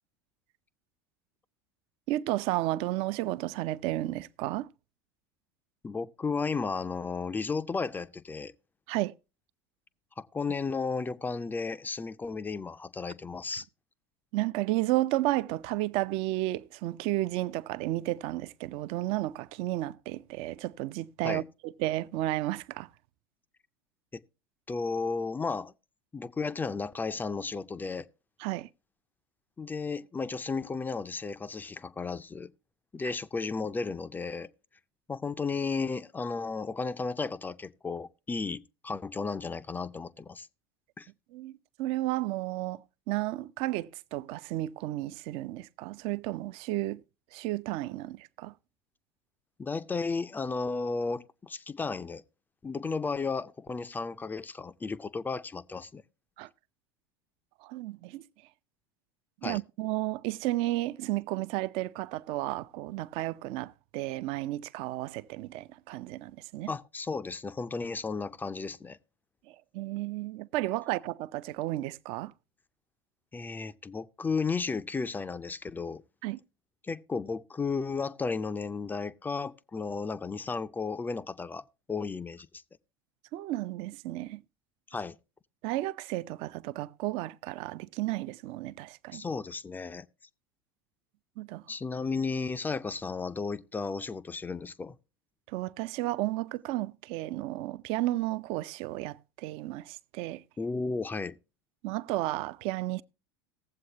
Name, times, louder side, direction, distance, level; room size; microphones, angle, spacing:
voice 1, 2.1-4.7 8.9-9.1 14.3-22.9 28.4-28.7 33.0-33.1 41.3-47.0 47.3-48.5 56.4-56.5 57.6-58.2 59.4-66.7 69.5-72.3 76.2-76.4 83.3-84.4 85.6-89.3 91.4-91.6 95.5-100.4 101.8-103.0, right 16 dB, 50° right, 0.4 m, -33 dB
voice 2, 5.8-8.5 10.2-13.6 21.2-21.4 24.1-24.2 24.7-25.7 26.1-28.1 29.6-32.5 32.9-34.5 35.1-40.5 41.0-41.1 49.6-52.2 52.6-56.0 59.4-59.6 66.7-69.0 73.3-76.0 76.8-81.6 81.9-82.5 84.9-85.2 89.1-90.1 91.7-94.9 100.6-101.4, left 4 dB, 15° left, 0.4 m, -34 dB
18.5 x 7.6 x 2.8 m
figure-of-eight pair, 80°, 13 cm